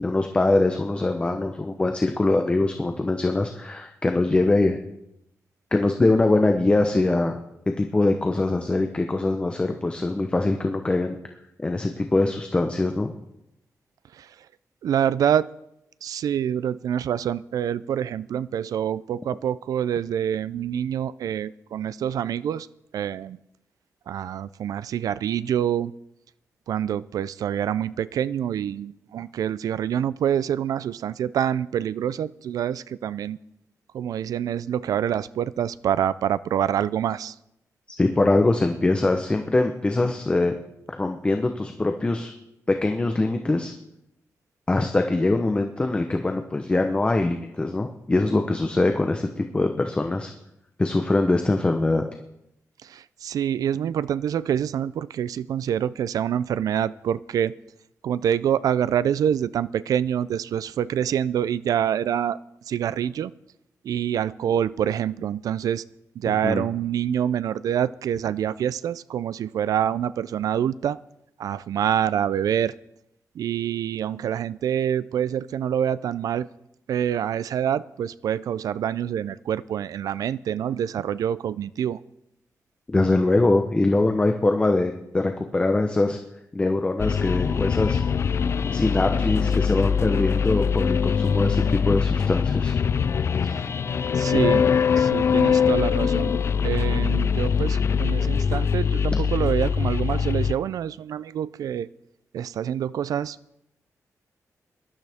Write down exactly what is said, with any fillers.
de unos padres, unos hermanos, un buen círculo de amigos, como tú mencionas, que nos lleve, que nos dé una buena guía hacia qué tipo de cosas hacer y qué cosas no hacer, pues es muy fácil que uno caiga en, en ese tipo de sustancias, ¿no? La verdad, sí, bro, tienes razón. Él, por ejemplo, empezó poco a poco desde muy niño eh, con estos amigos eh, a fumar cigarrillo cuando pues todavía era muy pequeño y aunque el cigarrillo no puede ser una sustancia tan peligrosa, tú sabes que también, como dicen, es lo que abre las puertas para, para probar algo más. Sí, por algo se empieza. Siempre empiezas eh, rompiendo tus propios pequeños límites hasta que llega un momento en el que, bueno, pues ya no hay límites, ¿no? Y eso es lo que sucede con este tipo de personas que sufren de esta enfermedad. Sí, y es muy importante eso que dices también porque sí considero que sea una enfermedad, porque como te digo, agarrar eso desde tan pequeño, después fue creciendo y ya era cigarrillo y alcohol, por ejemplo. Entonces ya era Ujú. un niño menor de edad que salía a fiestas como si fuera una persona adulta a fumar, a beber. Y aunque la gente puede ser que no lo vea tan mal eh, a esa edad, pues puede causar daños en el cuerpo, en, en la mente, ¿no? El desarrollo cognitivo. Desde luego, y luego no hay forma de, de recuperar esas neuronas que, o esas sinapsis que se van perdiendo por el consumo de ese tipo de sustancias. Sí, sí, tienes toda la razón. Eh, yo pues en ese instante yo tampoco lo veía como algo mal, se le decía, bueno, es un amigo que está haciendo cosas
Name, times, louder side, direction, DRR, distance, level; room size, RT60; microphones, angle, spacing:
voice 1, 0.0-4.8 5.7-7.4 7.8-11.2 11.6-13.1 38.0-40.5 41.0-42.3 42.8-43.7 44.7-50.3 50.8-52.0 66.3-66.6 82.9-86.2 86.5-88.0 88.7-92.7 99.1-99.2, left 2 dB, 20° left, 5 dB, 0.8 m, -23 dB
voice 2, 14.8-15.5 16.0-22.7 22.9-23.4 24.1-25.9 26.7-33.4 33.9-37.3 52.9-57.5 58.0-62.4 62.7-63.3 63.8-65.8 66.2-71.0 71.4-72.7 73.4-76.5 76.9-82.0 93.4-93.6 94.1-96.4 96.6-101.9 102.3-103.4, right 9 dB, 90° right, 17 dB, 0.4 m, -26 dB
sound 1, 87.0-100.5, left 6 dB, 45° left, 0.5 m, -23 dB
19.5 x 12.0 x 3.5 m, 0.82 s
wide cardioid pair, 155°, 6 cm